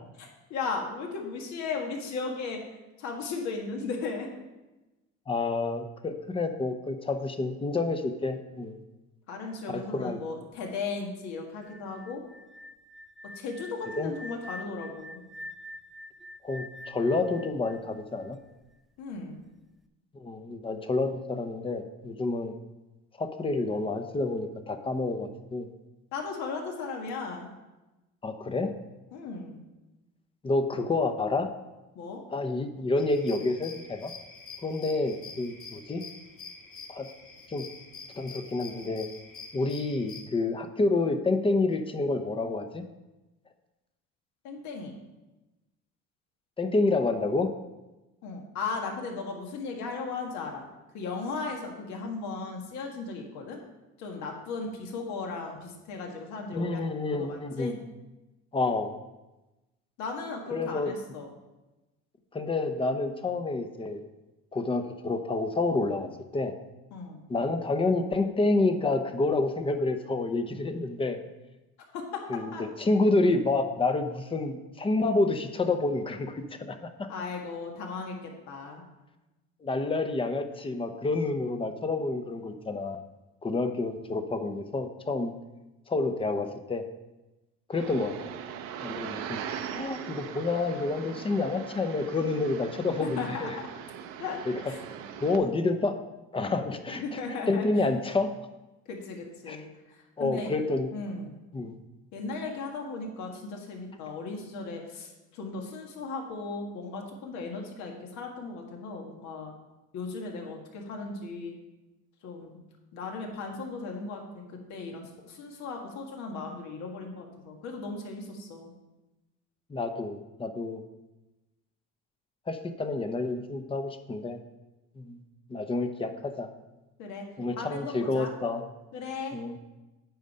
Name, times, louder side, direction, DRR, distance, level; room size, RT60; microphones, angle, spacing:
voice 1, 0.2-2.6 3.0-4.3 9.3-12.2 13.4-15.2 19.0-19.4 26.1-27.5 29.1-29.6 32.0-32.2 44.4-44.9 48.2-50.6 50.9-53.6 54.0-56.8 57.2-57.8 60.0-61.3 66.9-67.2 71.9-72.6 77.1-78.8 93.0-93.7 94.2-94.8 97.0-97.7 98.9-99.7 100.2-100.5 100.9-101.4 102.1-109.5 109.9-111.6 112.2-112.6 112.9-114.4 114.7-118.7 127.0-127.2 127.6-128.3 128.9-129.4, left 4 dB, 70° left, 1 dB, 1.8 m, -36 dB
voice 2, 5.3-8.8 9.7-10.2 14.0-14.1 16.4-18.4 20.1-22.5 23.2-25.7 28.2-28.7 30.4-31.5 32.3-34.1 34.6-36.0 36.9-37.1 37.5-37.7 38.2-39.1 39.5-42.8 46.6-47.5 56.5-57.8 58.5-59.0 60.5-60.9 62.3-64.1 64.5-66.5 67.3-71.2 72.3-77.1 79.6-83.0 83.4-85.3 85.9-86.8 87.7-88.1 88.8-89.4 89.7-93.6 94.5-94.7 95.2-95.9 96.3-98.3 99.5-99.6 100.2-100.9 101.5-101.8 119.7-120.8 122.5-124.4 125.0-125.2 125.5-126.5 127.4-128.6 129.3-129.6, left 3 dB, 20° left, 8 dB, 0.8 m, -29 dB
sound 1, 11.6-18.5, left 1 dB, ahead, 0.3 m, -45 dB
sound 2, 33.0-40.2, left 5 dB, 45° left, 2.1 m, -46 dB
sound 3, 87.7-95.4, right 8 dB, 75° right, 0.8 m, -40 dB
9.2 x 5.1 x 5.5 m, 1.1 s
cardioid pair, 115°, 29 cm